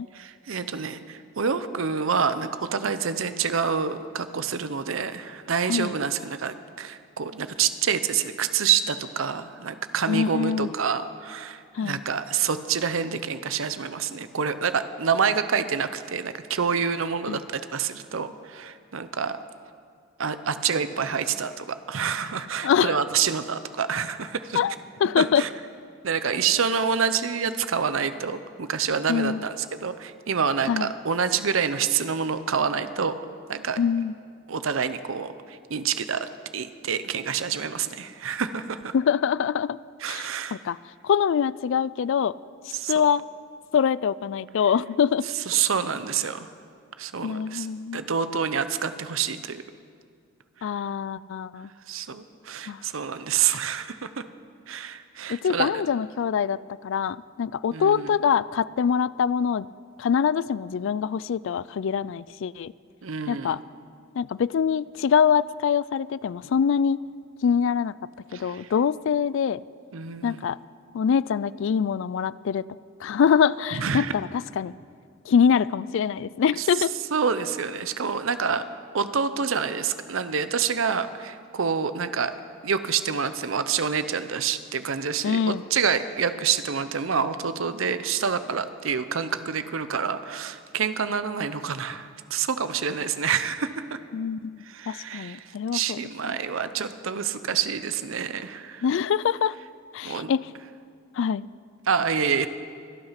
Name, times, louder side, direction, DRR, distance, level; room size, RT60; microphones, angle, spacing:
voice 1, 0.1-19.4 20.2-24.6 25.2-25.5 26.0-33.2 33.5-33.8 34.5-38.9 40.0-40.6 42.7-42.9 45.3-46.5 47.0-47.7 47.9-49.6 50.6-50.7 51.9-54.2 54.7-55.7 57.7-58.1 63.0-63.6 68.3-68.7 69.9-70.4 73.7-74.1 76.6-76.7 77.1-78.7 78.9-82.3 82.6-94.0 94.6-98.8 100.0-100.3 101.9-102.5, right 6 dB, 70° right, 12 dB, 0.7 m, -27 dB
voice 2, 10.1-10.7 11.7-12.0 17.3-17.4 22.6-23.0 24.5-24.7 25.0-25.4 29.1-29.4 30.7-30.9 33.8-34.1 38.9-39.8 40.1-40.8 41.0-42.3 42.9-43.2 43.7-45.3 47.2-48.0 50.6-51.7 52.7-52.8 55.3-56.6 56.8-59.7 60.0-62.7 63.3-63.6 64.2-67.0 67.4-67.9 68.3-69.6 70.2-70.6 70.9-72.6 73.0-74.3 74.6-74.7 75.3-76.9 85.2-85.6 94.1-94.6 94.9-96.0 96.3-96.4 98.8-99.6 99.9-100.4 101.2-101.5, left 7 dB, 65° left, 20 dB, 0.3 m, -24 dB
24.5 x 8.8 x 5.7 m, 2.1 s
head